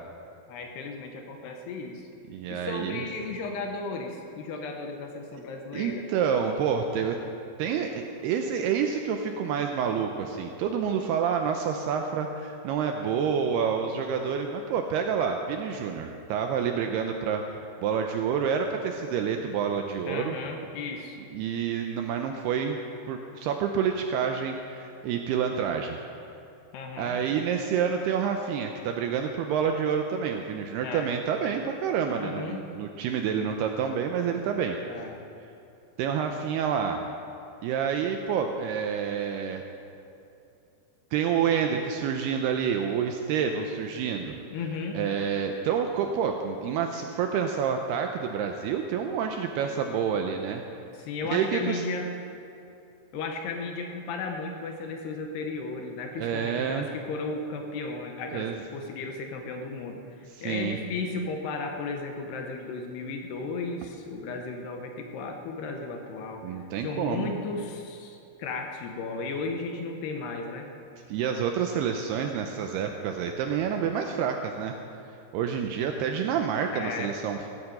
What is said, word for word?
Aí, infelizmente, acontece isso. E E aí. sobre os jogadores, os jogadores da seleção brasileira? Então, pô, tem, tem esse, é isso que eu fico mais maluco, assim. Todo mundo fala, ah, nossa safra não é boa, os jogadores. Mas, pô, pega lá, Vini Júnior. Tava ali brigando pra bola de ouro, era pra ter sido eleito bola de ouro, Aham, isso. e, mas não foi por- só por politicagem e pilantragem. Aham. Aí nesse ano tem o Rafinha, que tá brigando por bola de ouro também. O Vini Júnior também É. tá bem pra caramba, né? Uhum. No, no time dele não tá tão bem, mas ele tá bem. É. Tem o Rafinha lá. E aí, pô, é, tem o Endrick surgindo ali, o Estevão surgindo. Uhum. É, então, co- pô, em uma- se for pensar o ataque do Brasil, tem um monte de peça boa ali, né? Sim, eu E aí, acho o que a que que os- mídia. Eu acho que a mídia compara muito com as seleções anteriores, né? Principalmente aquelas que É, foram campeões, aquelas que é, conseguiram ser campeão do mundo. É sim. difícil comparar, por exemplo, o Brasil de dois mil e dois, o Brasil de noventa e quatro com o Brasil atual. Não tem São como. muitos craques de bola e hoje a gente não tem mais, né? E as outras seleções nessas épocas aí também eram bem mais fracas, né? Hoje em dia até Dinamarca é uma seleção É,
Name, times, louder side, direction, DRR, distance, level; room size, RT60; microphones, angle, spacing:
voice 1, 0.5-2.1 2.5-6.1 20.1-21.2 26.7-27.2 30.8-31.1 32.2-32.6 34.9-35.2 44.5-45.0 50.9-52.1 53.1-70.7 76.7-77.1, left 3 dB, 70° left, 3 dB, 2.9 m, -35 dB
voice 2, 2.3-3.1 5.7-7.2 7.6-20.4 21.3-22.8 23.1-26.3 27.0-34.8 36.0-37.1 37.6-39.6 41.1-44.4 44.9-50.6 51.2-51.8 56.2-56.9 58.3-58.6 60.4-60.8 66.4-67.3 71.1-74.8 75.3-77.5, right 7 dB, 85° right, 4 dB, 2.4 m, -28 dB
16.5 x 9.0 x 7.7 m, 2.7 s
omnidirectional pair, 5.3 m